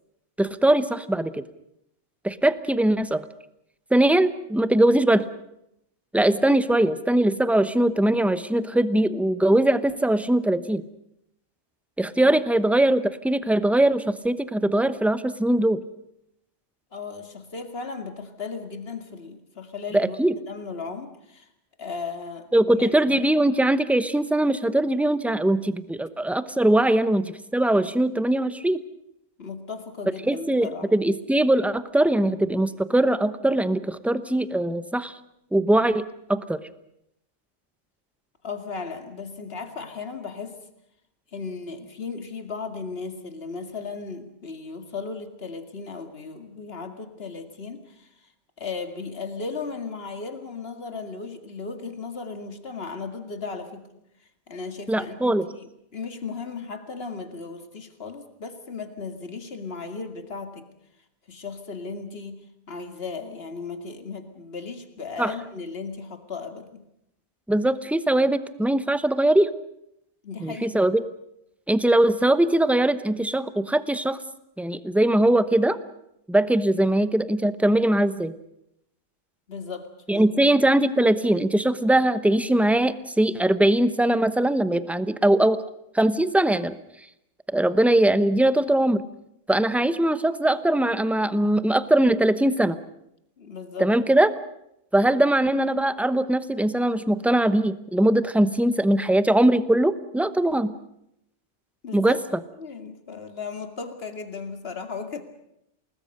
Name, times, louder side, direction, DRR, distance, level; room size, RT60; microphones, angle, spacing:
voice 1, 0.4-1.4 2.2-3.2 3.9-5.3 6.1-10.8 12.0-15.8 19.9-20.3 22.5-28.8 30.3-35.1 35.5-36.6 54.9-55.5 65.2-65.3 67.5-69.5 70.4-71.0 71.7-74.2 74.6-75.8 76.3-78.3 80.1-85.6 85.9-86.7 87.5-89.0 89.5-92.8 93.8-94.3 94.9-100.7 101.9-102.2, right 1 dB, ahead, 12 dB, 0.9 m, -21 dB
voice 2, 16.9-20.2 20.5-21.5 21.8-22.5 22.8-23.2 29.4-30.9 38.4-40.6 41.3-48.1 48.6-53.9 54.5-55.3 55.6-60.7 61.3-66.8 70.2-70.7 79.5-80.5 93.4-93.9 101.8-102.2 102.6-105.2, left 4 dB, 55° left, 7 dB, 2.5 m, -36 dB
29.0 x 19.5 x 6.6 m, 0.79 s
omnidirectional pair, 1.2 m